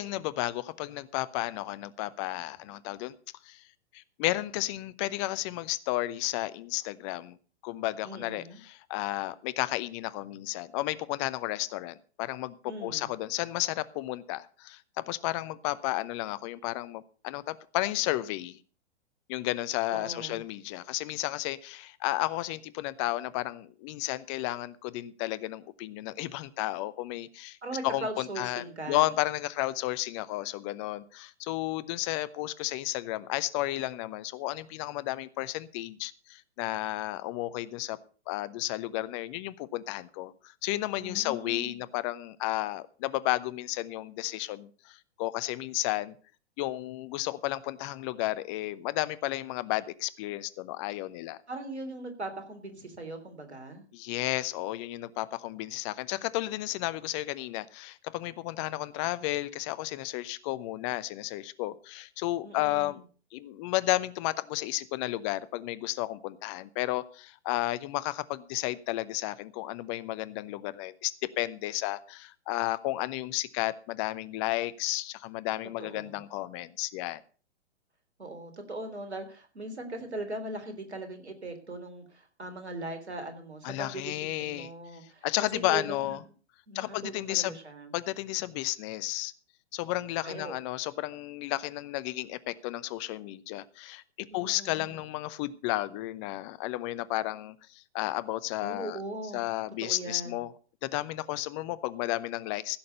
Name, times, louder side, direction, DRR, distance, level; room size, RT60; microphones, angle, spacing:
voice 1, 0.0-3.1 3.4-3.6 3.9-7.4 7.6-18.6 19.3-27.6 27.8-38.0 38.3-46.1 46.6-51.4 53.9-63.0 63.3-77.2 83.6-84.7 85.2-86.2 86.7-87.6 87.9-89.3 89.7-99.0 99.3-100.5 100.8-102.8, left 17 dB, 25° left, 16 dB, 0.8 m, -33 dB
voice 2, 8.0-8.6 12.7-13.1 19.9-20.4 27.6-29.1 41.0-41.8 51.5-53.8 62.4-63.0 75.8-76.2 78.2-85.3 85.5-86.2 86.7-87.9 90.2-90.5 94.3-95.0 98.6-99.4 99.8-100.4, right 1 dB, 75° right, 7 dB, 3.5 m, -40 dB
15.5 x 6.5 x 6.7 m, 0.39 s
figure-of-eight pair, 110°, 34 cm